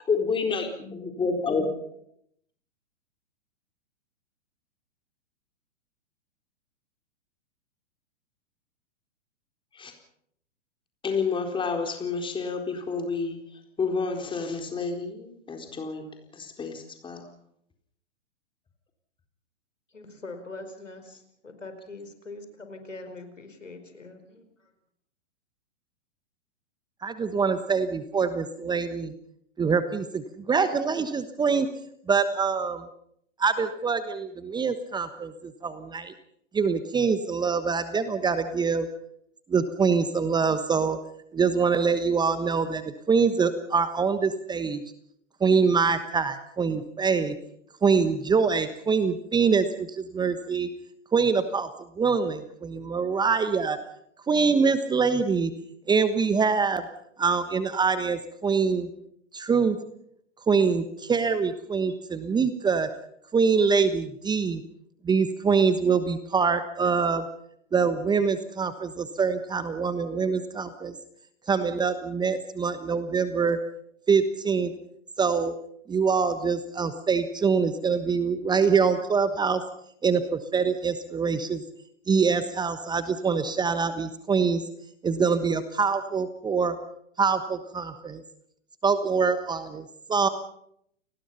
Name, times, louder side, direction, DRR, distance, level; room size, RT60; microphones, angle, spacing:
voice 1, 0.1-1.7 9.7-9.9 11.0-16.1 16.3-17.3, left 4 dB, 15° left, 4 dB, 4.2 m, -29 dB
voice 2, 19.9-24.7, left 2 dB, 85° left, 8 dB, 4.9 m, -43 dB
voice 3, 27.0-29.1 29.6-31.7 32.1-32.9 33.4-36.1 36.5-38.9 39.5-41.0 41.3-44.8 45.4-47.4 47.8-50.7 51.1-51.7 52.0-53.8 54.3-55.5 55.9-56.8 57.2-58.9 59.3-59.8 60.5-62.9 63.3-64.6 65.0-67.3 67.7-71.0 71.5-73.6 74.1-74.7 75.2-75.5 75.9-79.6 80.0-81.6 82.1-84.7 85.0-86.7 87.2-88.2 88.8-90.3, right 5 dB, 10° right, 11 dB, 1.2 m, -24 dB
29.5 x 20.0 x 5.7 m, 0.72 s
figure-of-eight pair, 115°, 37 cm